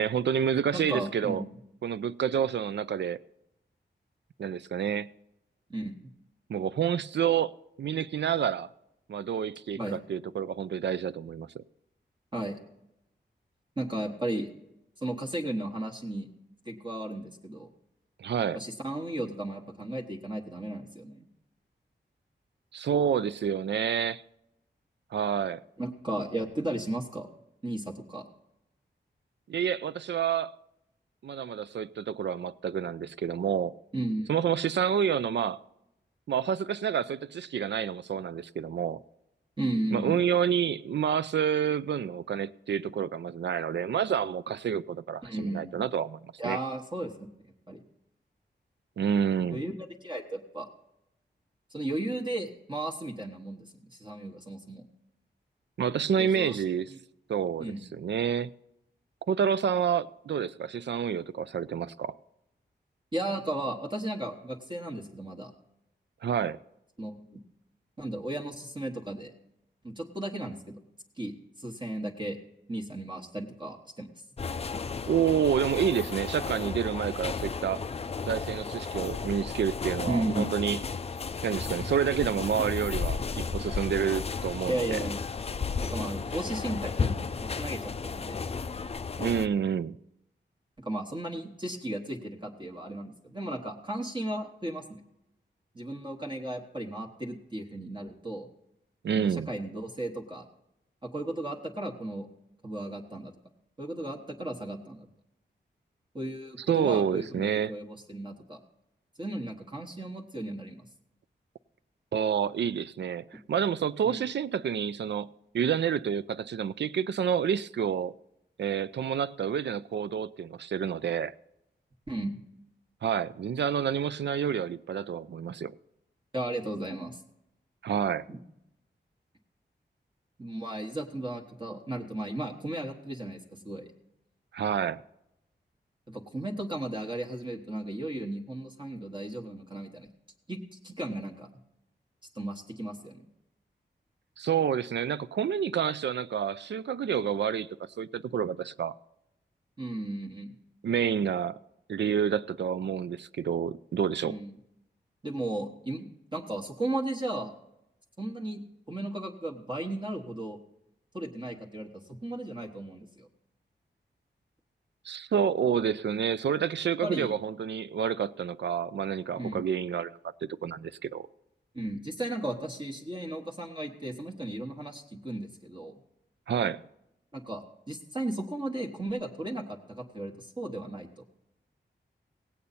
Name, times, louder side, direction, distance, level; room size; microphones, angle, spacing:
voice 1, 0.0-1.4 1.8-3.2 4.4-5.1 6.5-7.5 7.8-8.7 9.1-11.6 18.2-18.6 22.7-24.2 25.1-25.6 29.5-30.5 31.2-33.7 34.3-35.6 36.3-39.0 39.9-46.6 49.0-49.6 55.8-56.9 57.3-58.5 59.3-62.1 66.2-66.6 75.0-77.8 78.3-80.8 81.4-85.0 89.2-90.0 99.0-99.5 106.7-107.7 112.1-115.3 115.5-118.2 118.6-121.3 123.0-125.7 127.8-128.2 134.5-135.0 144.4-148.9 150.8-151.6 151.9-154.4 165.1-171.3 176.5-176.8, right 8 dB, 70° right, 0.4 m, -29 dB
voice 2, 0.7-1.5 5.7-6.0 9.7-10.0 12.3-12.6 13.8-14.5 15.0-16.3 16.6-17.7 18.5-21.3 25.8-27.3 27.6-28.2 33.9-34.3 39.6-40.2 45.2-45.8 46.4-47.1 47.7-47.8 49.5-49.7 50.0-50.7 51.7-54.8 56.2-56.6 56.9-57.0 57.6-57.8 63.1-65.5 67.0-67.4 68.0-69.3 69.8-70.8 71.2-72.4 72.7-74.1 80.1-80.5 84.7-85.2 85.8-88.4 90.8-95.0 95.7-98.5 99.1-100.5 101.0-102.3 102.6-103.3 103.8-105.1 106.1-108.6 109.2-110.8 114.0-114.2 122.1-122.4 126.3-127.2 128.3-128.4 130.4-133.9 136.1-140.1 140.5-141.5 142.3-143.3 149.8-150.6 154.2-154.5 155.2-157.5 158.2-160.6 161.1-161.9 162.2-163.3 167.0-167.3 169.4-169.6 171.7-175.9 177.3-181.1, right 1 dB, 25° right, 1.2 m, -35 dB
sound 1, 74.4-89.5, left 5 dB, 35° left, 0.4 m, -34 dB
17.5 x 8.5 x 4.1 m
wide cardioid pair, 125°, 19 cm